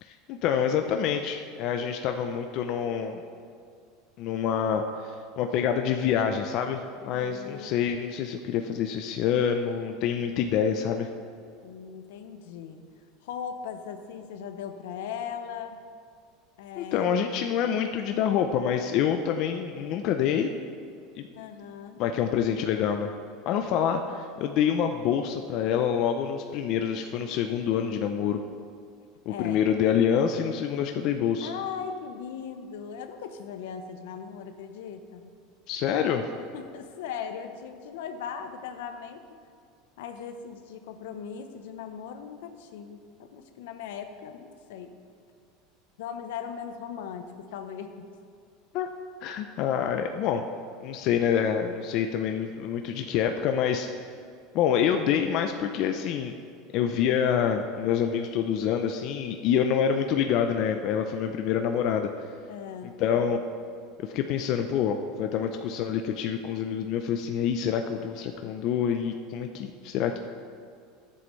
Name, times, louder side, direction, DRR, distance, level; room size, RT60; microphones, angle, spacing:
voice 1, 0.0-3.2 4.2-11.1 16.8-20.5 21.2-21.3 22.0-23.1 23.5-28.4 29.3-31.5 35.7-36.3 48.7-48.9 49.2-50.4 50.8-53.9 54.5-56.3 56.7-62.1 63.0-63.4 64.0-70.2, left 8 dB, 55° left, 5 dB, 0.5 m, -26 dB
voice 2, 7.1-7.8 11.6-12.8 13.2-15.8 16.6-17.1 21.3-22.0 29.3-29.6 31.4-35.4 36.4-39.2 40.0-44.9 46.0-48.1 62.5-63.1, left 7 dB, 80° left, 7 dB, 0.8 m, -39 dB
13.0 x 7.8 x 3.2 m, 2.2 s
supercardioid pair, 130°, 0 cm